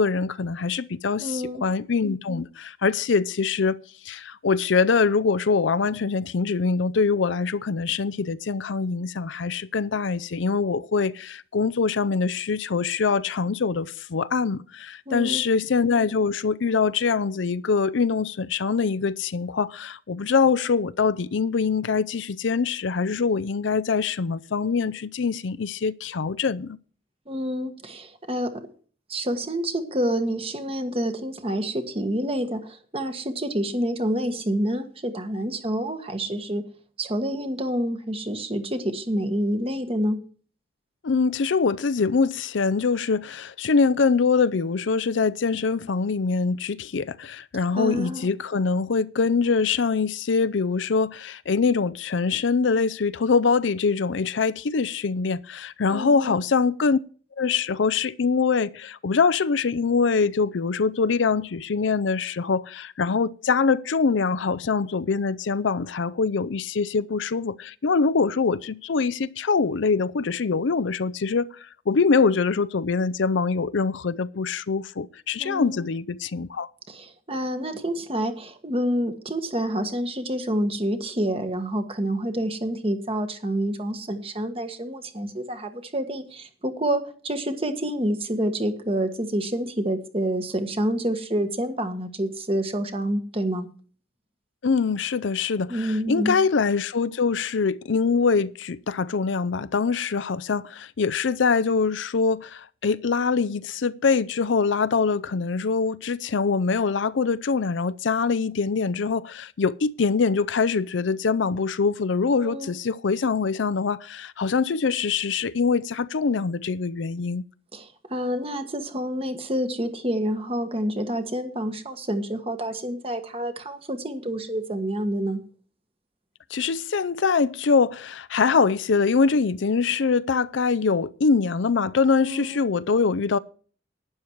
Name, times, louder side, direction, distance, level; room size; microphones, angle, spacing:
voice 1, 0.0-3.8 4.0-26.8 41.0-57.0 57.4-71.5 71.9-76.7 94.6-117.4 126.5-133.4, left 5 dB, 80° left, 0.5 m, -24 dB
voice 2, 1.2-1.6 15.1-15.4 27.3-28.7 29.1-36.6 37.0-40.2 47.7-48.3 55.9-56.4 75.4-75.9 76.9-93.7 95.7-96.4 112.4-112.7 117.7-125.4 132.2-132.6, equal, 30° right, 1.4 m, -28 dB
12.0 x 9.9 x 4.6 m
head